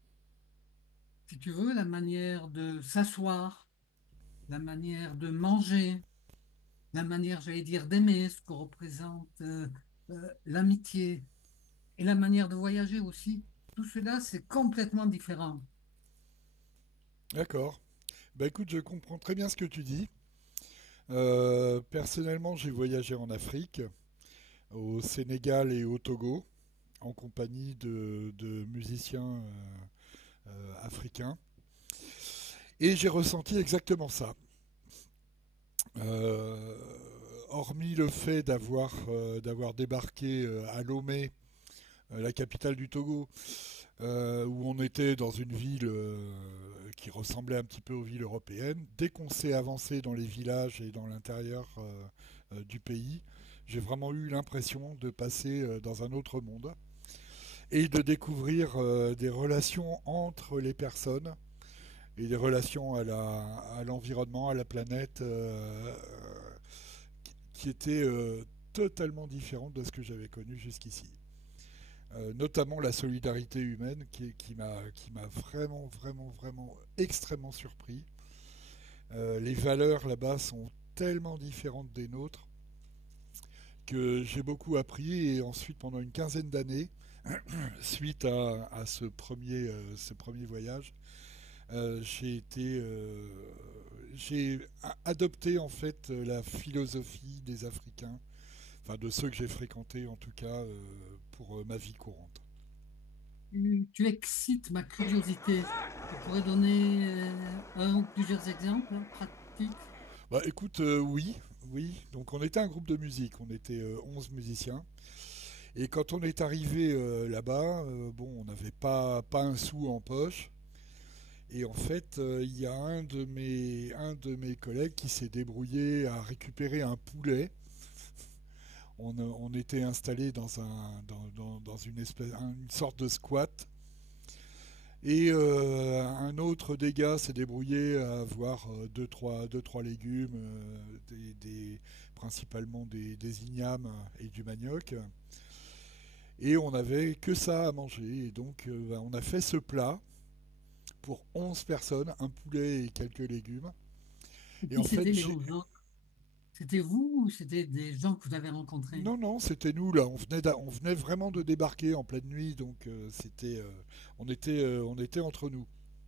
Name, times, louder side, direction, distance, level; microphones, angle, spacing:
voice 1, 1.3-3.6 4.5-6.0 6.9-9.8 10.1-11.3 12.0-13.4 13.8-15.7 103.5-105.7 106.1-109.3 109.6-109.8 154.6-155.6 156.6-159.1, left 5 dB, 60° left, 0.4 m, -32 dB
voice 2, 17.3-17.8 18.1-20.1 20.6-23.9 24.3-26.4 27.0-31.4 31.9-34.3 34.9-35.0 35.9-41.3 41.7-56.7 57.1-61.4 61.6-67.0 67.5-68.4 68.7-71.1 71.7-78.0 78.4-80.7 81.0-82.4 83.5-86.9 87.2-98.2 98.5-102.3 110.1-120.5 121.1-127.5 127.8-128.1 128.6-133.5 134.3-146.1 146.4-150.0 151.0-153.7 154.3-155.3 158.9-165.7, right 4 dB, 30° right, 0.4 m, -35 dB
sound 1, 105.0-110.2, left 2 dB, 15° left, 1.4 m, -46 dB
head